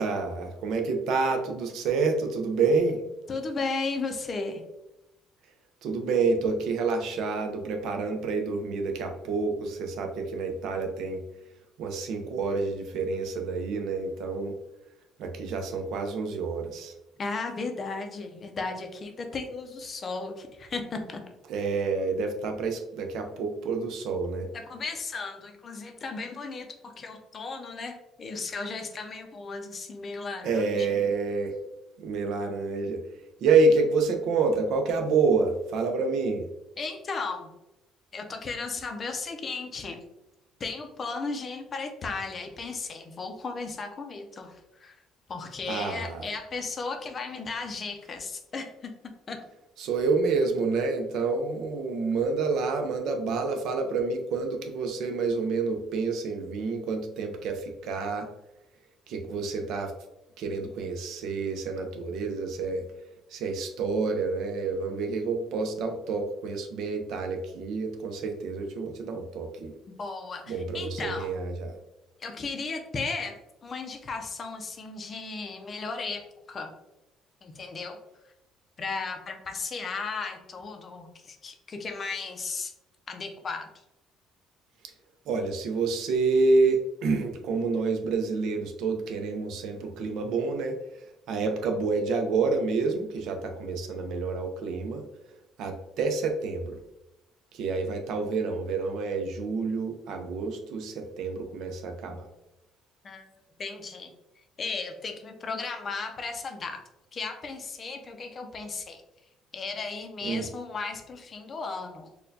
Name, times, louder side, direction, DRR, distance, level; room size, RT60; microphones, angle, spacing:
voice 1, 0.0-3.0 5.8-11.2 11.8-14.6 15.2-16.9 21.5-24.5 30.4-31.6 32.0-33.0 33.4-36.5 45.7-46.3 49.8-58.3 59.1-59.9 60.4-62.8 63.3-69.7 70.5-71.8 85.3-95.0 95.6-96.8 97.5-102.3 110.2-110.5, right 4 dB, 70° right, 5 dB, 0.5 m, -28 dB
voice 2, 3.3-4.6 17.2-21.2 24.5-30.9 36.8-37.5 38.1-40.0 40.6-45.0 45.3-48.9 49.3-49.4 69.9-71.3 72.2-73.4 73.6-76.7 77.4-78.0 78.8-82.7 83.1-83.7 103.0-103.2 103.6-104.1 104.6-106.8 107.1-109.0 109.5-112.1, left 4 dB, 35° left, 5 dB, 0.5 m, -35 dB
4.2 x 2.2 x 2.6 m, 0.93 s
cardioid pair, 135°, 0 cm